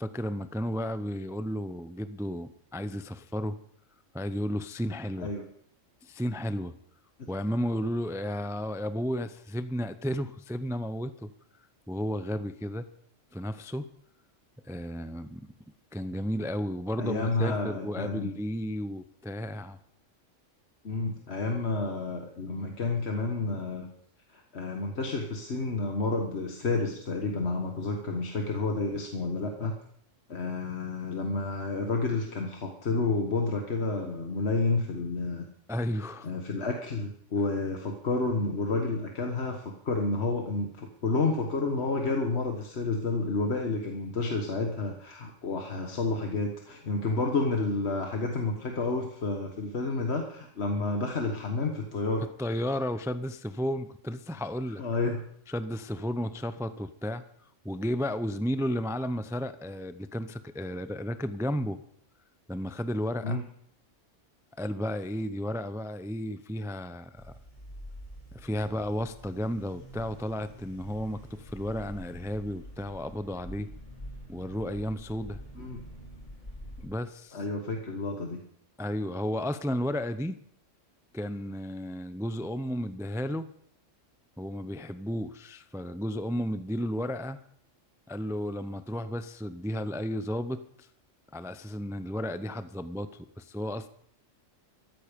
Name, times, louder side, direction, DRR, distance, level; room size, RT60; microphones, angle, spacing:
voice 1, 0.0-3.5 4.1-5.3 6.0-6.7 7.3-11.3 11.9-12.9 13.3-13.9 14.6-15.4 15.9-19.8 35.7-36.3 52.4-54.8 55.5-57.2 57.6-61.8 62.5-63.4 64.6-67.3 68.3-73.7 74.3-75.4 76.8-77.4 78.8-80.4 81.1-83.5 84.4-87.4 88.1-90.9 91.3-93.9, equal, 5° right, 11 dB, 0.4 m, -33 dB
voice 2, 17.0-18.3 20.8-23.9 24.3-29.7 30.3-35.5 36.2-52.2 54.8-55.2 63.2-63.4 75.5-75.8 77.3-78.4, left 3 dB, 60° left, 3 dB, 1.6 m, -30 dB
sound 1, 67.2-76.9, equal, 35° left, 3.7 m, -46 dB
14.0 x 13.5 x 5.2 m, 0.68 s
omnidirectional pair, 1.3 m